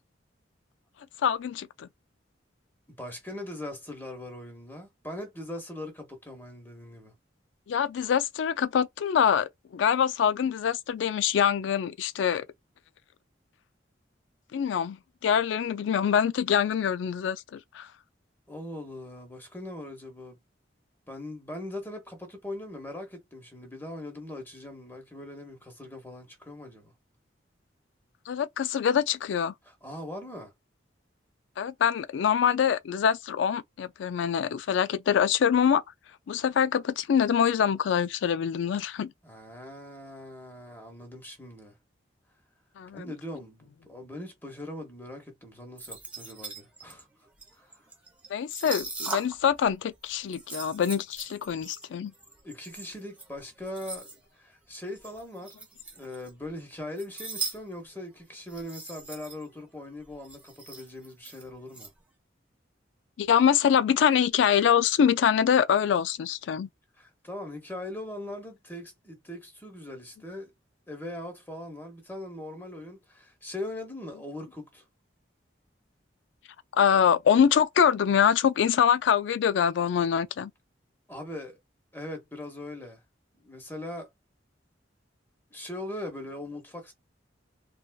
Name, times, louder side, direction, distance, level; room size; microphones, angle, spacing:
voice 1, 1.2-1.9 7.7-12.5 14.5-15.0 15.2-17.8 28.3-29.5 31.6-35.8 36.3-39.1 42.8-43.0 48.3-52.1 63.2-66.7 76.8-80.5, left 8 dB, 75° left, 0.3 m, -24 dB
voice 2, 3.0-7.1 18.5-20.4 21.1-26.9 29.6-30.5 39.2-41.7 42.9-47.1 47.5-47.8 52.4-55.6 55.9-61.9 67.0-70.5 70.9-74.8 81.1-81.6 81.9-83.0 83.4-84.1 85.5-86.9, left 1 dB, 10° left, 1.1 m, -40 dB
sound 1, 45.8-49.6 49.9-54.2 54.9-56.5 56.7-57.6 57.8-58.0 58.4-59.5 59.8-59.9 60.0-61.9, right 4 dB, 10° right, 0.8 m, -40 dB
3.8 x 2.2 x 2.3 m
head